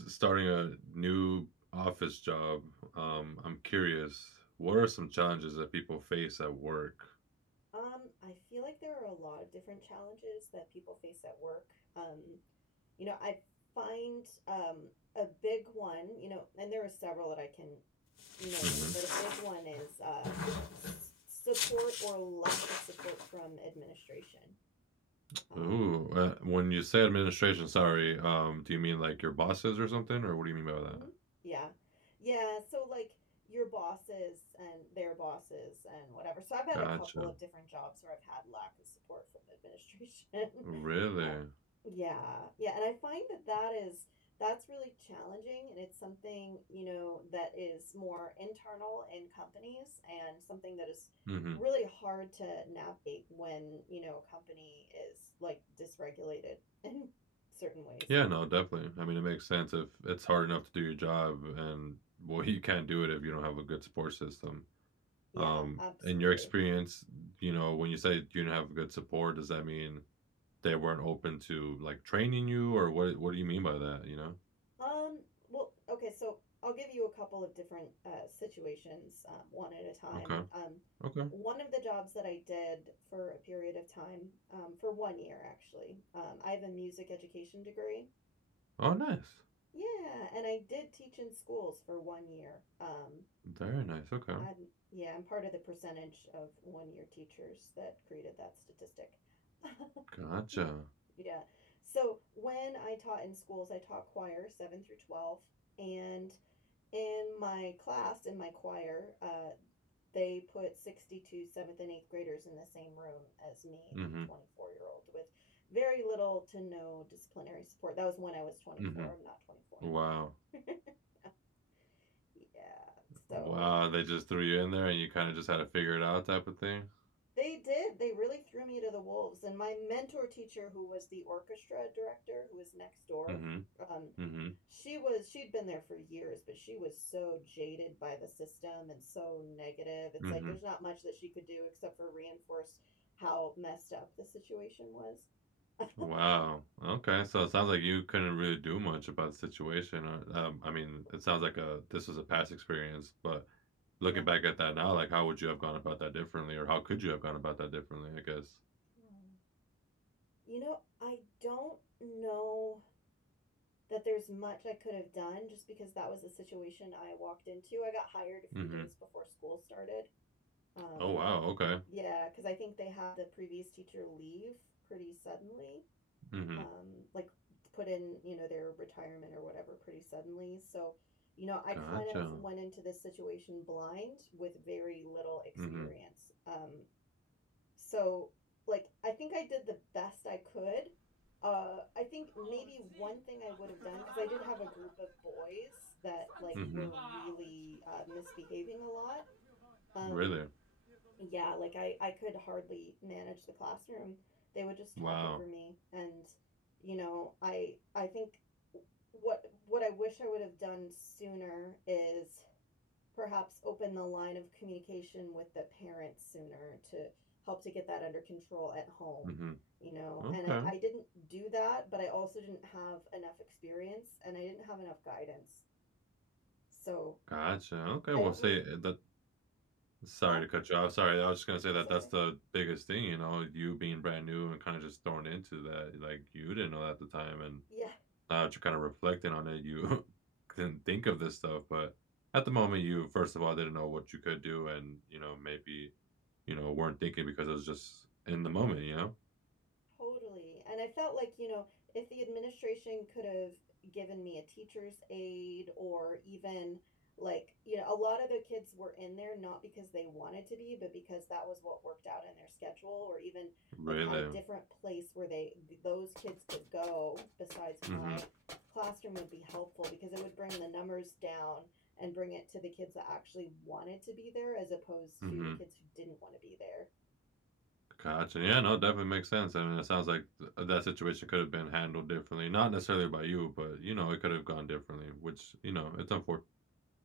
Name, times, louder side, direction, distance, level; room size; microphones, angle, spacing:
voice 1, 0.0-7.1 18.6-18.9 25.3-31.0 36.7-37.3 40.7-41.5 51.3-51.6 58.1-64.6 65.4-65.8 66.0-70.0 70.6-74.3 80.1-80.4 81.1-81.3 88.8-89.3 93.4-94.5 100.2-100.9 113.9-114.3 118.8-119.1 119.8-120.3 123.4-126.9 133.3-133.6 134.2-134.5 140.2-140.6 146.0-153.4 154.0-158.5 168.5-168.9 171.0-171.8 176.3-176.6 181.8-182.4 185.6-185.9 196.5-196.9 200.1-200.5 205.0-205.4 219.2-219.6 220.2-220.7 227.3-228.9 230.0-237.6 238.3-240.0 240.6-241.9 242.3-245.9 246.5-249.1 263.8-264.4 267.9-268.2 275.2-275.6 278.0-286.4, right 6 dB, 70° right, 0.4 m, -35 dB
voice 2, 7.7-11.6 12.0-12.4 13.0-13.4 13.8-14.9 15.1-17.8 18.4-20.3 20.9-21.1 21.4-24.5 25.5-25.8 30.9-31.1 31.4-33.1 33.5-38.7 39.1-40.9 41.2-41.4 41.8-44.0 44.4-51.1 51.5-55.1 55.4-56.6 56.8-57.1 57.6-58.1 65.3-66.5 74.8-75.2 75.5-80.8 81.3-82.8 83.1-88.1 89.7-93.2 94.4-94.7 94.9-98.5 98.8-99.1 99.6-99.9 100.5-100.6 101.2-104.8 105.1-105.4 105.8-106.4 106.9-109.6 110.1-113.9 114.3-119.6 120.7-120.8 122.5-122.9 123.3-123.7 127.4-133.4 133.9-134.1 134.7-142.8 143.2-145.2 145.8-146.1 154.1-154.3 159.0-159.4 160.5-162.9 163.9-168.9 169.1-170.0 170.8-171.2 171.9-174.6 174.9-175.8 176.6-177.3 177.7-180.9 181.4-186.1 186.5-186.9 187.9-188.3 188.7-190.9 191.4-195.7 196.0-199.2 199.9-200.4 201.2-204.2 204.5-206.3 206.8-208.3 209.2-212.5 213.2-217.1 217.4-219.3 219.8-223.3 223.6-225.4 226.8-227.1 228.1-228.6 230.3-230.4 232.0-232.1 237.7-238.0 250.0-253.6 253.9-256.8 257.2-263.5 263.9-268.2 268.7-271.7 272.0-275.7 276.0-276.9, left 2 dB, 35° left, 0.5 m, -42 dB
sound 1, 18.2-19.9 20.2-21.1 21.5-22.1 22.5-23.3, left 6 dB, 80° left, 0.6 m, -39 dB
sound 2, 190.7-190.8 191.5-191.6 192.2-202.0, right 2 dB, 85° right, 0.8 m, -55 dB
sound 3, 266.2-266.9 267.2-267.3 267.5-268.9 269.1-269.6 269.8-270.6, right 2 dB, 15° right, 0.8 m, -48 dB
2.8 x 2.0 x 2.4 m
head